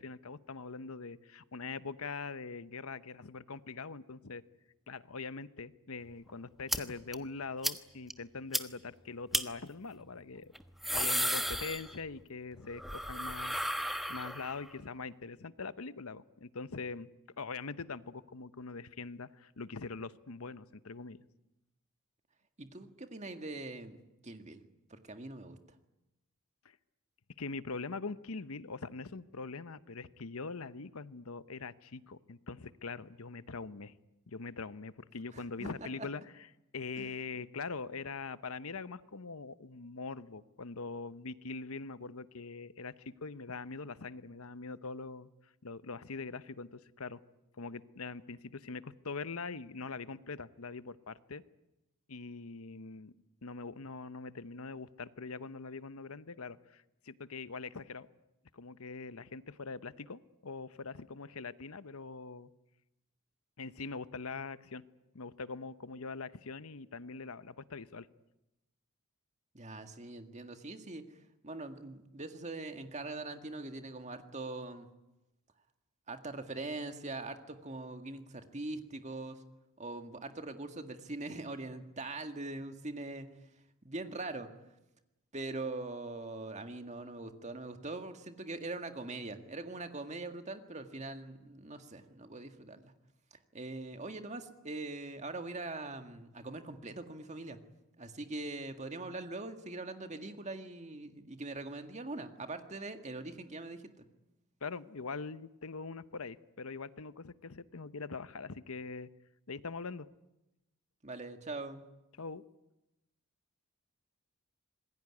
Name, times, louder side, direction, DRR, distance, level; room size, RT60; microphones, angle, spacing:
voice 1, 0.0-4.4 4.9-10.5 10.9-13.6 14.1-17.1 17.4-21.2 26.6-26.8 27.4-33.9 34.3-36.5 36.7-45.3 45.6-47.2 47.5-51.4 52.1-53.1 53.4-58.1 58.5-62.5 63.6-64.8 65.1-68.1 104.6-109.1 109.5-110.1 112.2-112.4, left 4 dB, 80° left, 14 dB, 0.9 m, -43 dB
Having A Smoke, 6.7-6.8 7.1-7.2 7.6-7.8 8.1-8.2 8.5-8.6 9.3-9.4 10.6-12.2 12.5-14.7, equal, ahead, 1.2 m, -33 dB
voice 2, 22.6-24.0 24.2-24.6 24.9-25.6 35.3-36.1 37.0-37.1 69.5-71.0 71.4-74.9 76.1-79.4 79.8-83.3 83.8-84.5 85.3-92.9 93.5-97.6 98.0-104.1 111.0-111.9, right 2 dB, 30° right, 7 dB, 1.9 m, -42 dB
26.5 x 21.0 x 9.8 m, 0.94 s
head